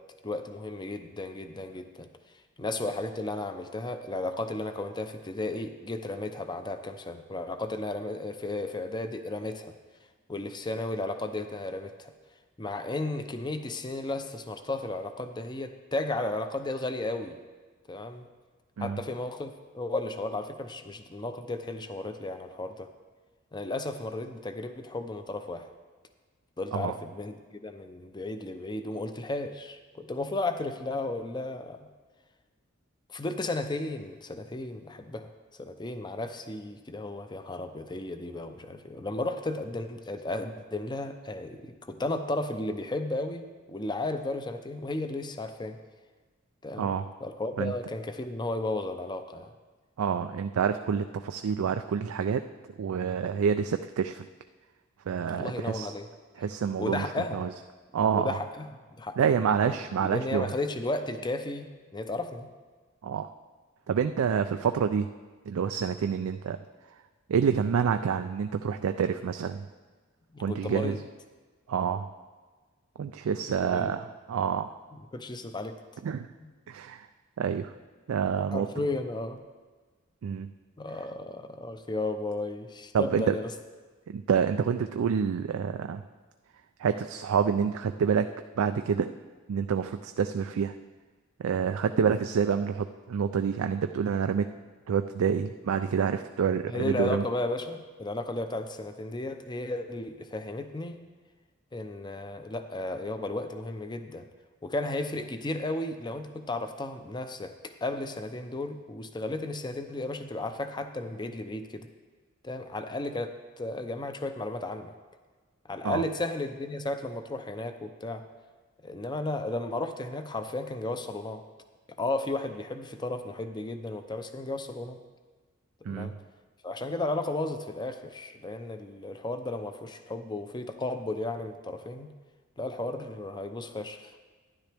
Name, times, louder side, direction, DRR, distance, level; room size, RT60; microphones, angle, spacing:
voice 1, 0.2-2.1 2.6-9.7 10.3-12.1 12.6-17.4 17.9-18.3 18.8-22.9 23.5-25.7 26.6-31.8 33.1-35.3 35.6-45.8 46.6-46.9 47.2-49.5 55.3-56.1 56.8-57.4 58.1-58.7 59.0-59.3 59.6-62.5 70.3-71.0 73.5-73.9 74.9-75.8 76.4-76.5 78.4-79.4 80.8-83.5 96.7-101.0 101.7-104.3 104.6-111.9 112.4-114.9 115.7-118.2 118.8-121.4 122.0-125.0 125.9-126.1 126.6-132.1 132.6-134.1, left 2 dB, 20° left, 8 dB, 0.6 m, -34 dB
voice 2, 50.0-52.4 52.8-54.2 55.1-55.9 56.4-57.0 57.3-57.5 57.9-58.4 59.2-60.5 63.0-63.3 63.9-65.1 65.5-66.6 67.3-69.7 70.4-71.0 71.7-72.1 73.0-74.8 76.0-76.3 76.7-77.1 77.4-77.7 78.1-78.7 80.2-80.5 82.9-83.3 84.1-86.0 86.8-88.3 88.6-89.1 89.5-90.7 91.4-94.5 94.9-97.2 115.8-116.0 125.9-126.1, right 7 dB, 85° right, 8 dB, 0.4 m, -27 dB
12.0 x 10.0 x 3.4 m, 1.4 s
head